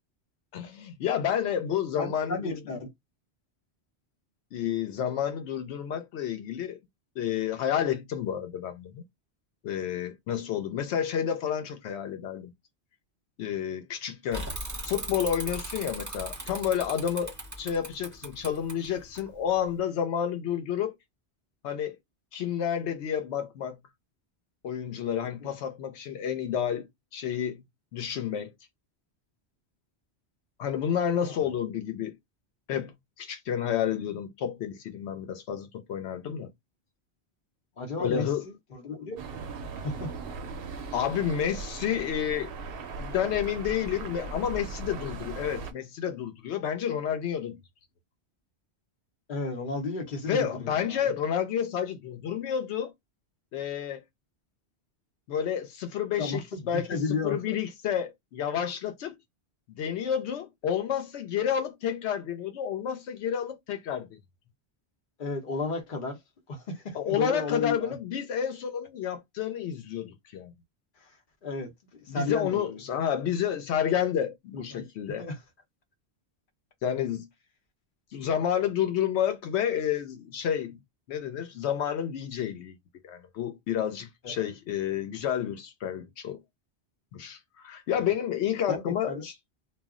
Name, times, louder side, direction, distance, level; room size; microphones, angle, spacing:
voice 1, 0.5-2.6 4.5-6.8 7.2-9.0 9.6-12.5 13.4-14.5 14.8-20.9 21.6-22.0 22.3-23.8 24.6-26.9 27.1-27.6 27.9-28.5 30.6-32.2 32.7-32.9 33.2-36.5 38.0-38.4 40.9-42.5 43.0-47.6 50.3-52.9 53.5-54.0 55.3-56.4 56.7-59.2 59.7-64.2 66.9-70.5 72.1-75.3 76.8-77.3 78.1-80.8 81.1-82.7 83.0-86.4 87.1-89.3, left 9 dB, 90° left, 0.9 m, -30 dB
voice 2, 2.0-2.9 25.4-25.5 31.1-31.5 37.8-40.1 49.3-51.1 56.2-57.5 65.2-66.2 66.5-67.9 71.0-71.1 71.4-72.8 74.5-74.8 75.2-75.4 84.2-84.5 87.9-88.1 88.7-89.2, left 3 dB, 55° left, 0.9 m, -34 dB
Bicycle / Mechanisms, 14.3-19.8, right 1 dB, 20° right, 0.7 m, -38 dB
sound 1, 39.2-45.7, right 4 dB, 65° right, 0.7 m, -38 dB
2.3 x 2.0 x 3.6 m
omnidirectional pair, 1.1 m